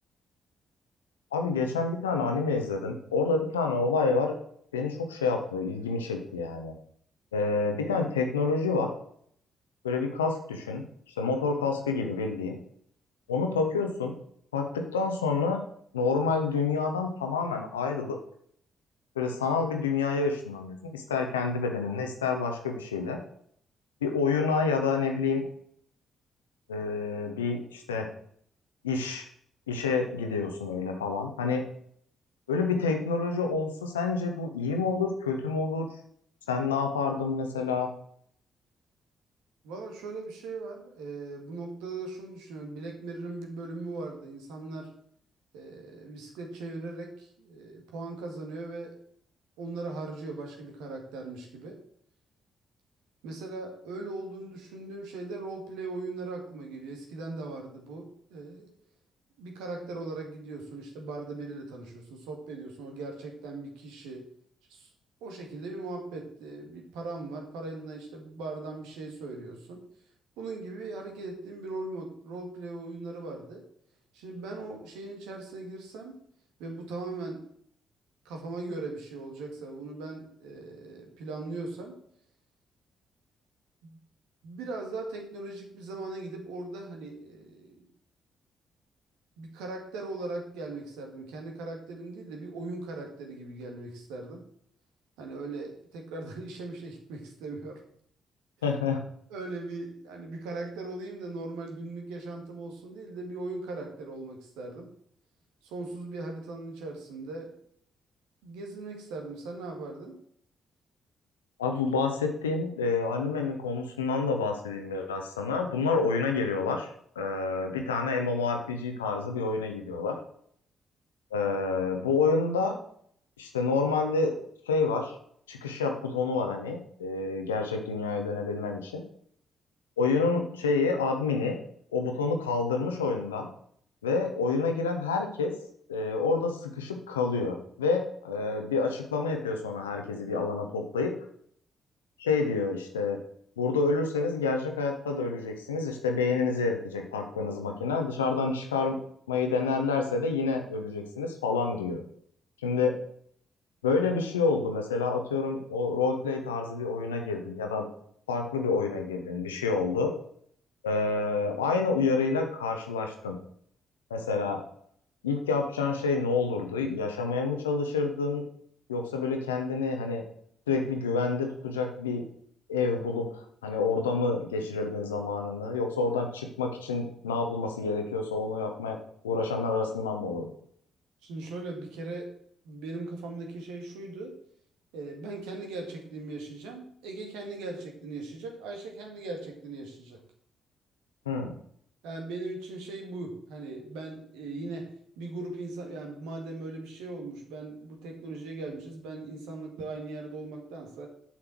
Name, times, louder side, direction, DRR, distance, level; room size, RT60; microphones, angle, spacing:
voice 1, 1.3-4.3 4.7-6.7 7.3-8.9 9.8-10.8 11.2-12.6 13.3-14.1 14.5-15.6 15.9-18.2 19.1-23.2 24.0-25.4 26.7-28.1 28.8-29.2 29.7-31.6 32.5-35.9 36.5-37.9 98.6-99.0 111.6-120.2 121.3-122.8 123.4-124.3 124.7-125.1 125.5-129.0 130.0-131.6 131.9-133.5 134.0-135.5 135.9-141.1 142.2-143.2 143.6-149.0 149.3-152.0 152.6-153.0 153.8-157.9 158.3-160.1 160.8-163.4 164.1-164.6 165.2-168.4 168.9-170.2 170.7-172.2 172.7-179.0 179.2-180.5 191.2-191.5, left 4 dB, 80° left, 4 dB, 1.1 m, -28 dB
voice 2, 39.6-44.9 45.5-49.0 49.6-51.8 53.2-58.7 59.4-64.3 64.7-64.9 65.2-69.8 70.4-73.6 74.1-76.2 76.6-77.5 78.3-82.0 83.8-84.0 84.4-87.8 89.4-94.4 95.2-97.8 99.3-104.9 105.6-107.6 108.4-110.2 181.2-182.3 182.6-184.4 184.9-190.2 192.0-201.1, right 3 dB, 70° right, 2 dB, 2.0 m, -39 dB
7.3 x 6.3 x 7.6 m, 0.66 s
figure-of-eight pair, 40°, 0 cm